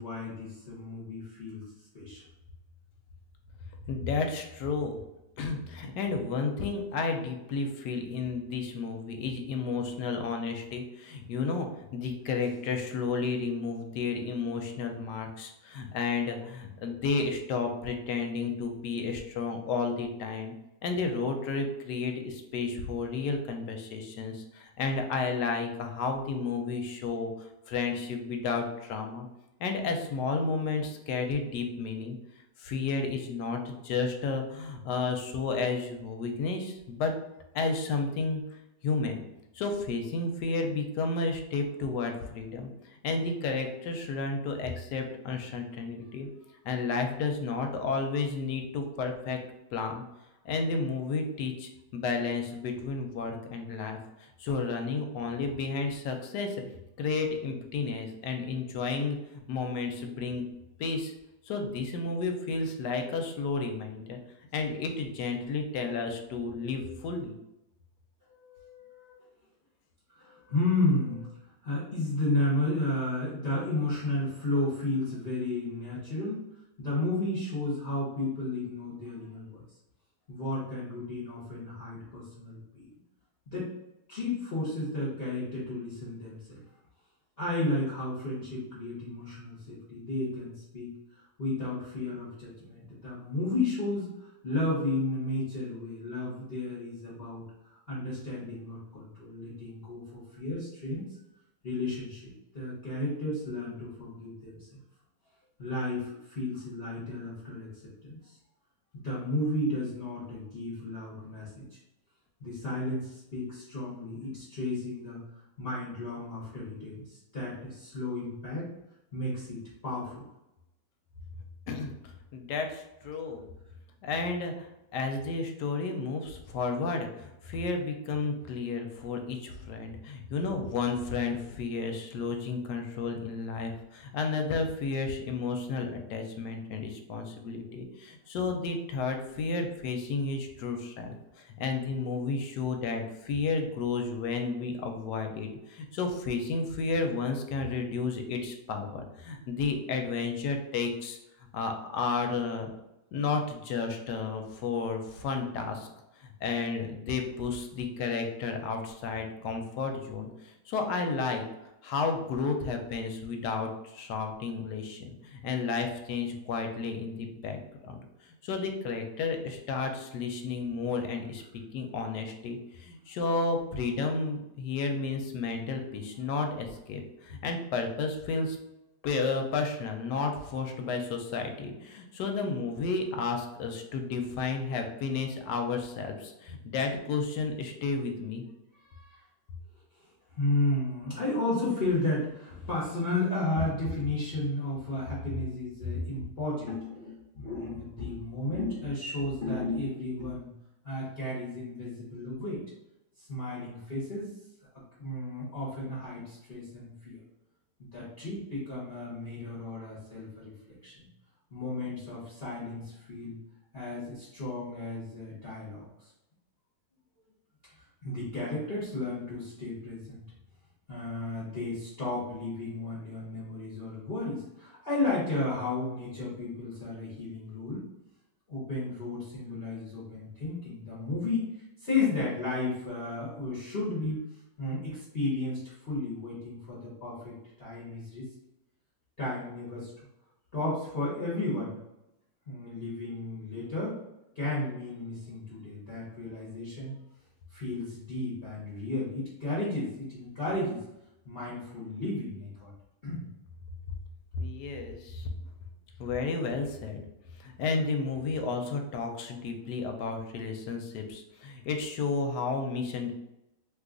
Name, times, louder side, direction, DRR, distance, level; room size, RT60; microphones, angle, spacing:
voice 1, 0.0-1.6 1.9-2.2 68.3-69.2 70.1-71.3 71.6-76.4 76.8-79.6 80.3-82.9 83.5-83.7 84.1-86.6 87.4-97.4 97.7-101.1 101.6-104.8 105.6-107.7 108.0-108.4 108.9-111.8 112.4-115.2 115.6-118.7 119.1-120.2 188.8-189.2 190.3-200.5 200.8-202.6 203.2-204.3 205.0-207.2 207.9-210.9 211.5-213.4 213.7-216.1 218.0-220.2 220.9-227.8 228.5-231.5 231.8-234.2 234.6-238.2 239.2-239.9 240.5-241.8 242.5-244.0 244.3-246.9 247.5-250.8 251.2-252.7 253.0-253.3, left 2 dB, 45° left, -8 dB, 0.9 m, -33 dB
voice 2, 3.9-5.0 5.4-11.7 11.9-20.5 20.8-27.3 27.7-29.3 29.6-32.2 32.6-37.1 37.5-38.4 38.8-39.2 39.5-46.3 46.6-49.4 49.7-50.0 50.4-54.0 54.4-56.6 57.0-60.4 60.8-61.1 61.5-64.2 64.5-67.4 121.7-121.9 122.3-123.4 124.0-124.7 124.9-152.7 153.1-155.9 156.2-161.4 161.8-167.6 167.8-168.0 168.3-171.4 171.7-178.6 179.0-188.4 254.3-255.3 256.0-257.0 257.4-263.1, left 4 dB, 80° left, 4 dB, 1.1 m, -32 dB
3.0 x 2.3 x 3.6 m, 0.89 s
omnidirectional pair, 1.9 m